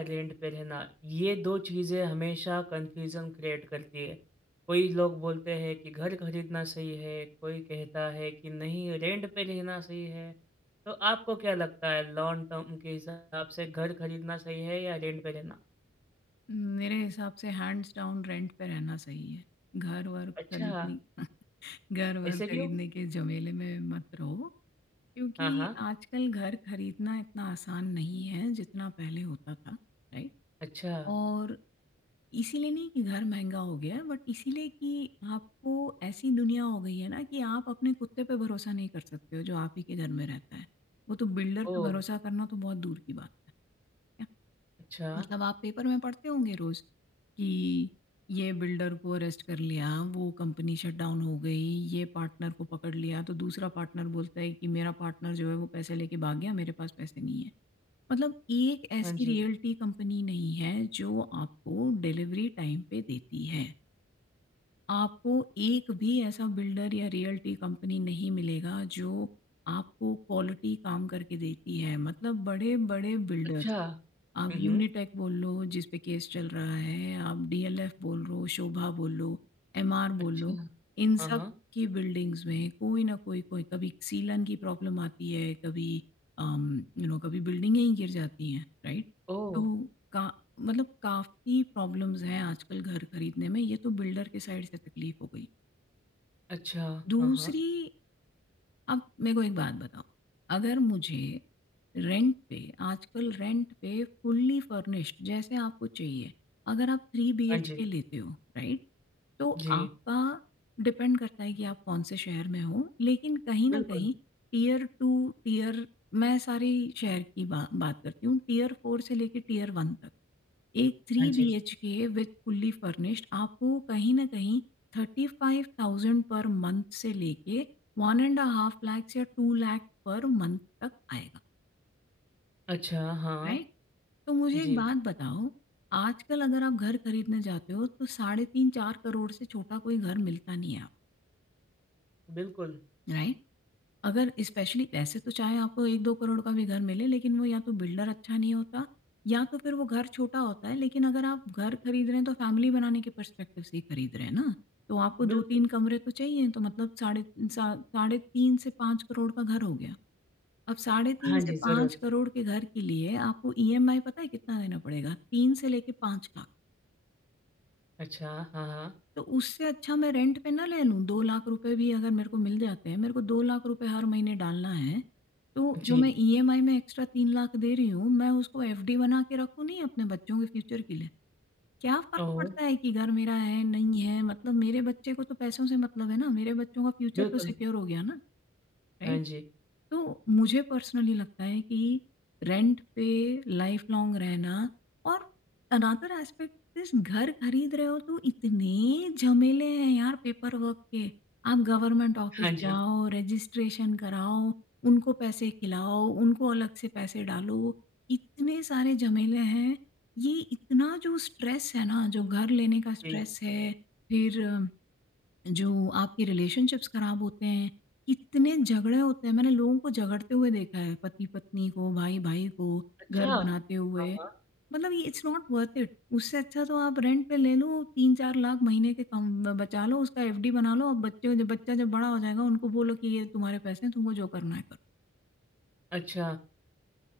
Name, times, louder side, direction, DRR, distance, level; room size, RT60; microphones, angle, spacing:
voice 1, 0.0-4.2 4.7-10.3 10.9-15.6 20.5-20.9 22.2-22.7 25.4-25.7 30.7-31.1 41.6-42.0 44.9-45.3 59.0-59.4 73.6-74.0 74.5-74.8 80.5-80.7 81.2-81.5 89.3-89.7 96.5-97.5 107.5-107.8 109.5-109.9 113.7-114.1 121.2-121.5 132.7-133.6 134.5-134.8 142.3-142.8 155.2-155.6 161.2-161.9 168.0-168.9 175.7-176.1 182.2-182.5 187.1-187.5 189.0-189.4 202.3-202.8 213.0-213.2 223.2-223.5 224.0-224.3 235.9-236.4, equal, 10° right, 8 dB, 1.7 m, -34 dB
voice 2, 16.5-19.4 19.7-21.3 21.6-24.5 25.2-29.8 30.1-30.3 31.0-31.6 32.3-39.0 39.3-40.7 41.1-43.3 45.1-46.8 47.4-47.9 48.3-57.5 58.1-63.7 64.9-69.3 69.7-73.7 74.3-79.4 79.7-80.6 81.0-81.4 81.8-86.0 86.4-89.0 89.5-89.9 90.1-90.3 90.6-94.7 95.0-95.5 97.1-97.9 98.9-100.0 100.5-101.4 101.9-106.3 106.7-108.8 109.4-110.4 110.8-114.1 114.5-115.9 116.1-120.0 120.7-124.6 124.9-127.7 128.0-129.8 130.1-131.3 133.4-133.6 134.3-135.5 135.9-140.9 143.1-143.3 144.0-148.9 149.2-153.3 153.6-154.6 154.9-160.0 160.7-166.5 169.2-175.0 175.6-181.1 181.8-188.2 189.0-189.2 189.9-192.0 192.4-194.7 195.0-195.2 195.7-196.5 196.8-201.1 201.4-204.5 204.8-207.7 208.1-209.8 210.2-210.4 210.7-213.7 214.1-214.7 215.4-217.7 218.1-222.8 223.1-224.2 224.7-234.6, left 3 dB, 50° left, 9 dB, 0.6 m, -30 dB
17.5 x 8.0 x 3.5 m, 0.31 s
head